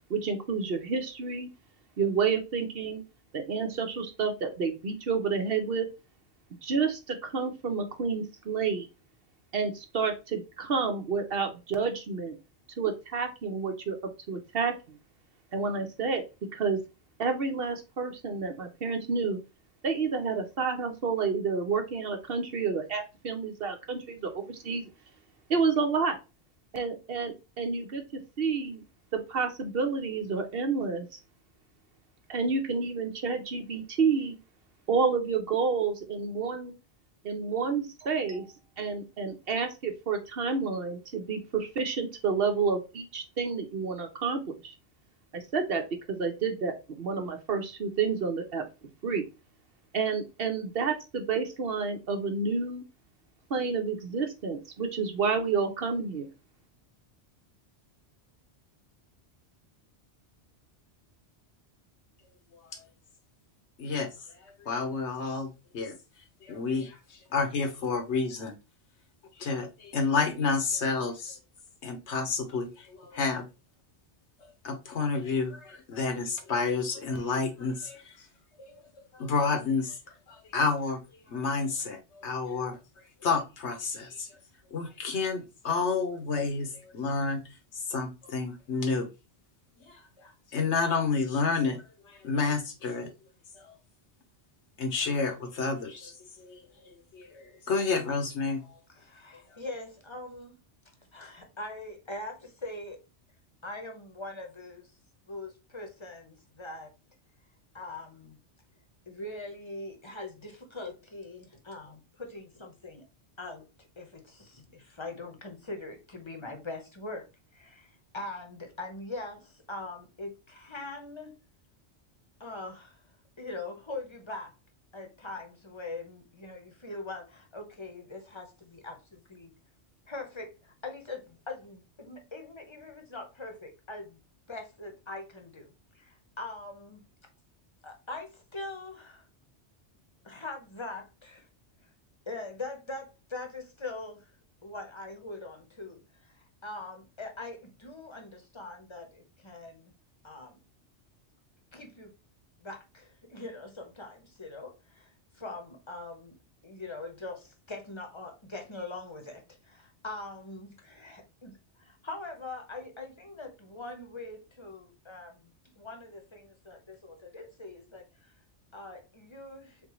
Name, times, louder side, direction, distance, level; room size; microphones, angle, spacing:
voice 1, 0.1-1.5 2.0-3.0 3.3-5.9 6.6-8.9 9.5-12.4 12.8-14.0 14.3-15.0 15.5-16.2 16.5-16.8 17.2-19.4 19.8-24.9 25.5-26.2 26.7-28.8 29.1-31.2 32.3-34.4 34.9-36.7 37.2-38.5 38.8-44.7 45.3-48.6 49.0-49.2 49.9-52.8 53.5-56.3, right 5 dB, 60° right, 0.9 m, -29 dB
voice 2, 64.4-65.5 65.7-65.9 66.5-68.5 69.4-71.4 71.8-73.4 74.6-78.1 78.6-78.7 79.1-80.0 80.3-81.0 81.3-82.8 83.2-84.3 84.7-87.4 87.9-89.1 89.8-90.0 90.5-93.1 93.6-93.7 94.8-96.1 96.4-96.6 97.1-98.6, left 4 dB, 75° left, 1.3 m, -30 dB
voice 3, 98.9-100.6 101.1-103.0 103.6-104.9 105.2-106.9 107.7-108.4 109.1-113.0 113.4-113.6 114.0-121.3 122.4-123.0 123.4-124.5 124.9-129.5 130.1-134.2 134.5-137.1 137.8-139.2 140.2-141.5 142.3-144.3 144.6-149.9 150.2-150.6 151.7-152.1 152.6-156.3 156.6-168.3 168.7-169.8, left 2 dB, 25° left, 0.9 m, -42 dB
3.8 x 3.8 x 3.0 m
omnidirectional pair, 1.2 m